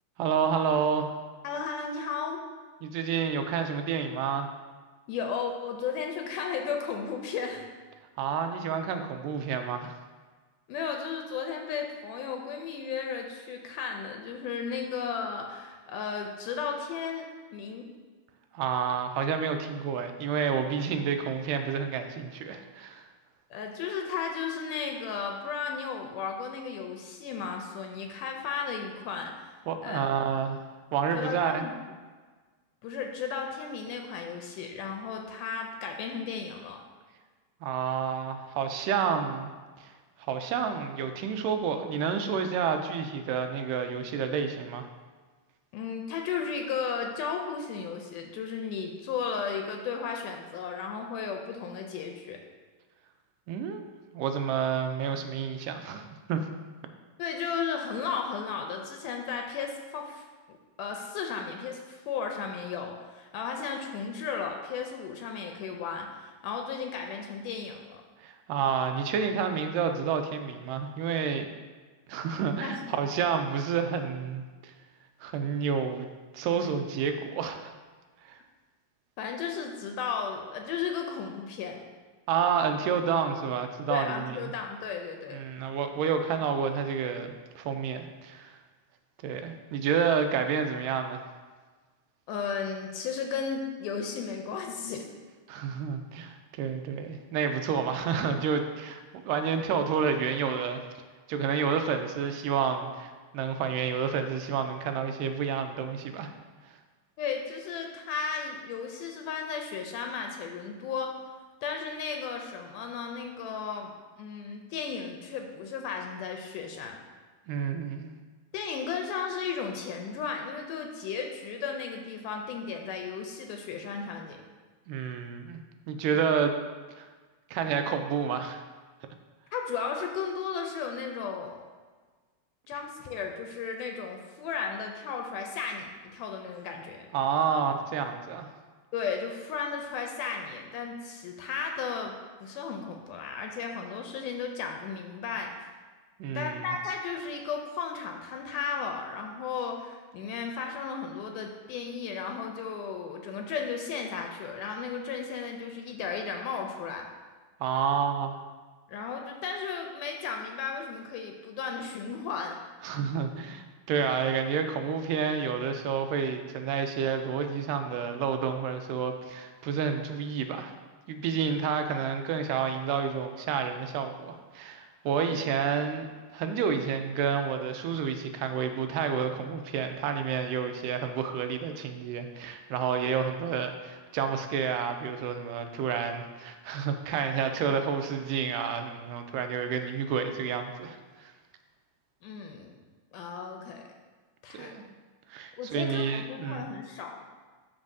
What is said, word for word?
h e l l o h e l l o h e l l o h e l l o 你好。你最近有看什么电影吗？有，我昨天去看了一个恐怖片。啊，你喜欢看恐怖片吗？没有，就是昨天被朋友闺蜜约着去看的，就是那个呃，直到天明。啊，好像没有听过哎，因为我毕竟对恐怖片不是很感兴趣。呃，就是它就是那个，不知道你有玩过那个游戏吗？索尼开发的一款，我呃，呃，往日直到不在。天，不是直到天明那款游戏，然后它改编成电影了。啊，好像好像有听说过，你能说一下具体的那个游戏的类型吗？嗯，它就是一个交互性游戏，就是你做了一个对话选择，然后会有不同的结局。嗯，我怎么没有什么印象？对，就是很老很老的，之前在 P S 四呃四上面，P S 四 上面有，然后它现在重置了，P S 五上面也可以玩，然后最近改编成电影了。啊，你确定它的名字叫《直到天明》吗？因为它是好像不是很很有搜索结果。反正就是直到呃就是个恐怖片。啊，Until Dawn 是吧？直对，Until 到黎明。Dawn，对对对。嗯，我我有看到过它这个封面。对，你觉得改编得怎么样呢？嗯，其实跟游戏没关系。对对，那也不错嘛，就完全跳脱了原有的，就可能有的粉丝希望能还原，有的粉丝希望能看到一些不一样的东西吧。对，就是它游戏是发生在雪山嘛，且人多，但是那个什么呢？那个嗯，电影却不是发生在雪山，嗯电影更像是一种前传，因为最后结局的那个地方定点在游戏的雪山场景。嗯，你觉得看起来恐怖吗？它主要是更多的是有那种 jump scare，就是那种忽然的跳出来吓你一跳的那种感觉。啊，这样子啊。对，就突然的出来吓你，但其他的不是很恐怖啦，而且很多事情都讲不明白，但大嗯概就是一个矿场坍塌了，然后里面发生了很多的变异，然后就整个镇就陷下去了，然后那个镇现在就是一点儿一点儿冒出来，啊。然后就但是没讲明白为什么可以不断的循环。对啊，感觉恐怖片有的时候会存在一些逻辑上的漏洞，或者说不是很注意吧。因为毕竟它可能更想要营造一种吓人的效果。我以前很久以前跟我的叔叔一起看过一部泰国的恐怖片，它里面也有一些很不合理的情节，然后也有很多的 jump scare 啊，比如说什么突然看一下车的后视镜啊，然后突然就有一个女鬼这个样子。嗯啊，OK，太，对，我其实看所以你恐怖片很嗯。少。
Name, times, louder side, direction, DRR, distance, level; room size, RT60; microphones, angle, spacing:
voice 1, 0.2-1.1 2.8-4.5 8.2-9.9 18.5-23.1 29.7-30.6 30.9-31.6 37.6-39.5 39.8-39.9 40.2-44.9 53.5-56.5 68.2-71.5 72.1-74.7 75.2-76.1 76.3-77.7 78.3-78.4 82.3-84.5 85.3-88.6 89.2-91.2 95.5-100.8 101.3-106.3 117.5-118.1 124.9-125.6 125.9-126.6 127.0-127.1 127.5-128.6 137.1-138.5 146.2-146.8 157.6-158.4 162.8-170.7 171.1-191.3 194.5-194.8 195.3-196.6, right 7 dB, 85° right, 7 dB, 2.2 m, -29 dB
voice 2, 1.4-2.4 5.1-7.7 10.7-17.3 17.5-17.9 23.5-29.6 29.8-30.0 31.1-31.7 32.8-36.8 45.7-52.4 57.2-60.2 60.8-68.0 72.6-72.7 79.2-81.8 83.9-85.4 92.3-95.2 107.2-111.1 111.6-117.0 118.5-124.4 129.5-131.6 132.7-137.1 138.9-145.5 146.4-157.1 158.9-162.6 175.3-175.4 192.2-192.7 193.1-193.8 194.4-194.7 195.6-197.3, left 6 dB, 80° left, 3 dB, 2.1 m, -34 dB
12.0 x 4.1 x 2.7 m, 1.4 s
omnidirectional pair, 3.7 m